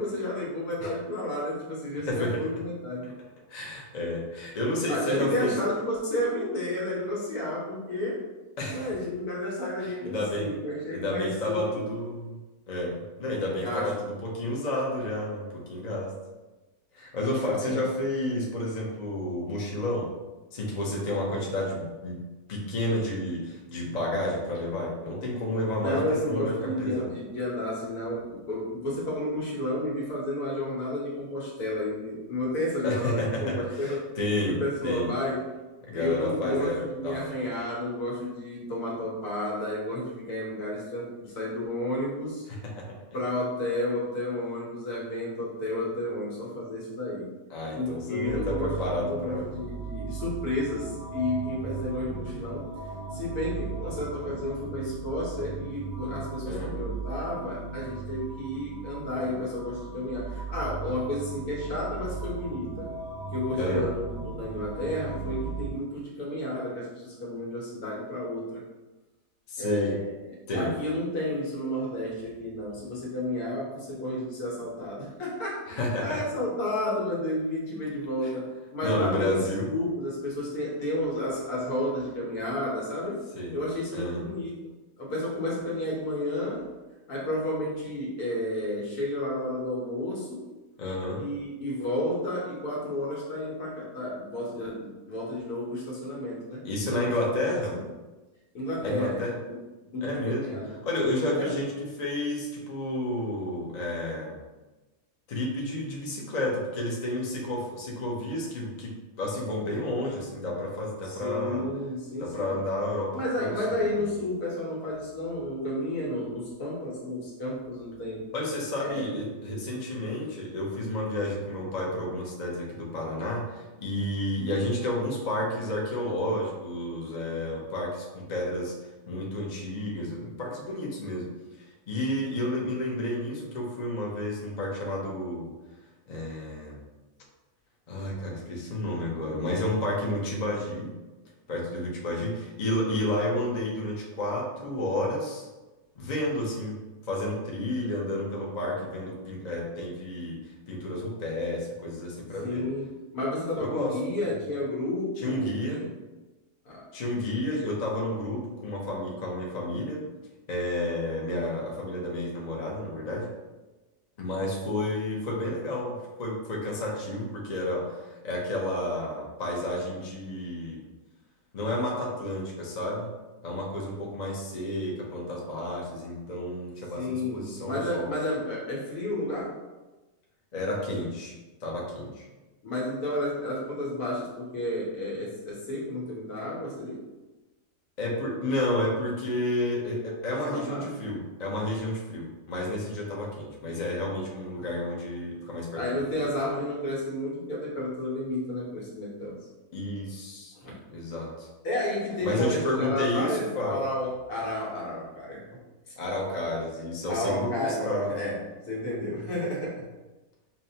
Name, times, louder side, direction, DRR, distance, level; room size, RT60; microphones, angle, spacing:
voice 1, 0.0-3.1 4.9-8.2 8.7-11.9 13.6-14.1 17.4-17.8 25.7-34.0 34.4-35.5 35.9-42.5 43.1-47.3 47.7-52.7 53.1-62.9 63.3-68.6 69.6-70.1 70.5-83.2 83.5-84.7 85.0-86.7 87.1-90.4 91.2-97.8 98.5-99.4 99.8-100.8 101.4-101.5 111.0-112.5 113.1-118.3 118.8-119.0 152.4-152.9 153.1-155.9 156.6-156.9 176.9-179.5 182.6-187.0 190.4-190.9 195.7-199.4 200.6-200.7 201.6-205.5 205.9-206.0 207.1-209.8, left 1 dB, 75° left, -4 dB, 1.5 m, -31 dB
voice 2, 2.1-2.4 3.0-3.1 3.5-5.5 8.6-8.9 9.8-10.5 10.9-12.4 12.7-16.1 16.9-20.1 20.5-22.2 22.5-27.1 32.8-35.1 35.8-37.2 42.5-43.0 47.5-49.6 56.4-56.8 63.6-63.9 69.5-70.0 70.5-70.7 75.7-76.2 78.2-78.3 78.8-79.7 83.3-83.5 83.9-84.3 90.8-91.3 96.6-97.7 98.8-99.3 100.0-104.4 105.3-111.6 112.2-114.0 118.3-128.7 129.1-131.3 131.9-135.5 136.1-136.8 137.9-140.9 141.5-145.5 146.0-146.8 147.1-150.4 150.7-152.7 153.6-154.0 155.2-155.8 156.9-160.0 160.5-163.3 164.2-170.8 171.5-173.1 173.4-178.1 180.5-181.3 181.6-182.3 188.0-195.8 199.7-200.5 200.9-201.5 202.2-203.8 206.0-208.2, left 1 dB, 40° left, -2 dB, 0.6 m, -31 dB
sound 1, 48.2-65.7, right 5 dB, 70° right, 0.4 m, -37 dB
5.6 x 2.1 x 2.8 m, 1.1 s
omnidirectional pair, 1.6 m